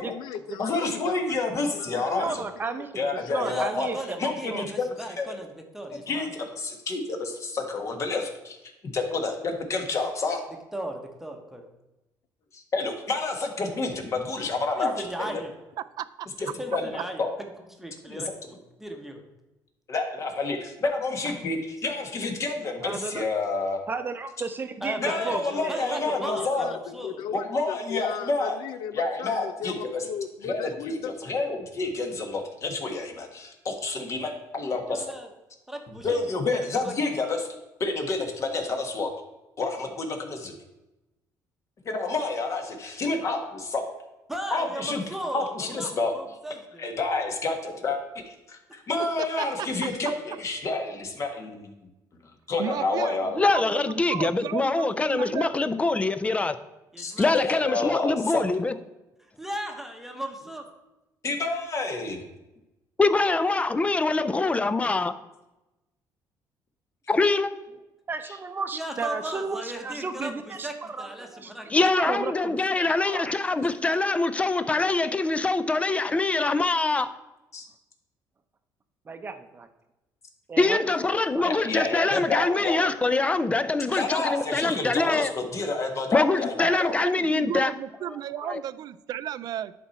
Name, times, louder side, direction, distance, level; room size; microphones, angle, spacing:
voice 1, 0.0-2.4 2.6-2.8 3.1-4.0 26.0-31.1, left 8 dB, 85° left, 0.5 m, -37 dB
voice 2, 0.6-2.4 2.9-3.9 4.2-4.9 5.2-5.3 5.9-8.6 8.8-10.4 12.5-15.4 16.4-16.8 17.2-17.3 18.0-18.3 19.9-23.8 25.0-26.7 27.3-28.6 28.9-30.0 30.4-35.1 36.0-37.5 37.8-39.1 39.6-40.5 41.8-43.8 44.5-45.0 45.3-46.1 46.8-48.0 48.3-51.7 52.5-53.4 57.0-58.4 61.2-62.2 77.5-77.6 81.4-82.9 83.9-87.0, left 3 dB, 40° left, 1.4 m, -29 dB
voice 3, 1.9-4.7 22.8-23.2 23.9-26.2 68.1-73.3 79.1-79.7 80.5-80.8 81.4-81.8, right 4 dB, 25° right, 0.7 m, -34 dB
voice 4, 3.4-6.3 10.7-11.7 14.8-15.5 16.4-17.2 17.8-19.2 24.8-27.2 34.9-35.3 35.7-36.4 36.7-36.9 44.3-45.5 45.8-47.0 56.9-57.4 59.4-60.6 68.7-71.7, right 1 dB, 5° right, 1.1 m, -36 dB
voice 5, 16.0-16.3 49.4-50.0 52.6-55.7 86.6-89.7, right 11 dB, 60° right, 0.3 m, -34 dB
voice 6, 53.4-56.6 57.2-58.7 63.0-65.1 67.1-67.5 71.7-77.1 80.6-85.3 86.1-87.7 88.5-88.6, left 3 dB, 15° left, 0.5 m, -24 dB
10.5 x 4.3 x 4.2 m
cardioid pair, 115°, 8 cm